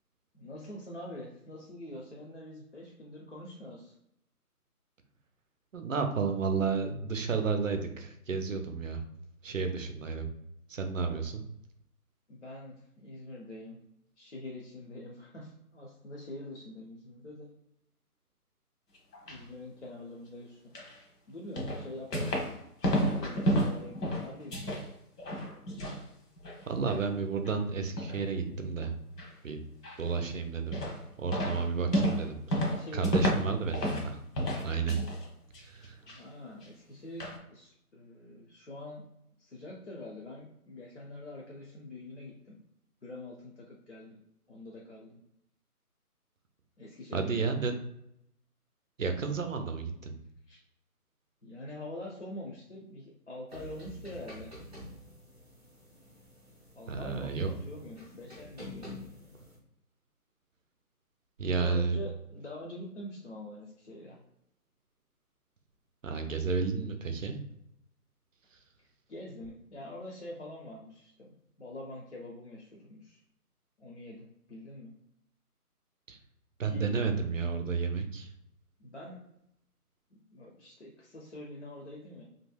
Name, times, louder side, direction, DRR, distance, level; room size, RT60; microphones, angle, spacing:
voice 1, 0.3-4.0 11.1-11.3 12.3-13.8 14.2-17.5 19.3-20.7 21.3-22.4 22.8-24.7 32.5-33.5 36.0-39.1 39.4-42.6 43.0-44.2 44.5-45.2 46.8-47.6 50.5-50.6 51.4-54.6 56.7-58.9 61.6-64.2 68.8-73.2 73.8-74.9 76.6-76.9 78.8-79.2 80.1-82.2, left 1 dB, 50° left, -2 dB, 0.5 m, -45 dB
voice 2, 5.7-9.0 9.4-10.3 10.7-11.4 26.7-28.9 29.4-29.6 30.0-30.8 31.2-34.2 34.6-35.0 35.7-36.0 47.1-47.7 49.0-50.1 56.9-57.5 61.4-62.0 66.0-67.4 76.1-76.2 76.6-78.3, right 5 dB, 60° right, 6 dB, 0.5 m, -32 dB
sound 1, 18.9-19.4 20.7-21.0 21.6-22.6 22.8-24.9 25.2-26.0 26.4-27.0 27.5-27.6 28.0-28.2 29.2-29.3 29.8-30.3 30.7-31.1 31.3-34.1 34.4-35.3 35.5-36.2 36.6-36.7 37.2-37.4, equal, 85° left, 1.0 m, -31 dB
sound 2, 53.5-59.6, left 1 dB, 25° right, 0.7 m, -48 dB
2.7 x 2.7 x 2.2 m, 0.77 s
figure-of-eight pair, 170°, 46 cm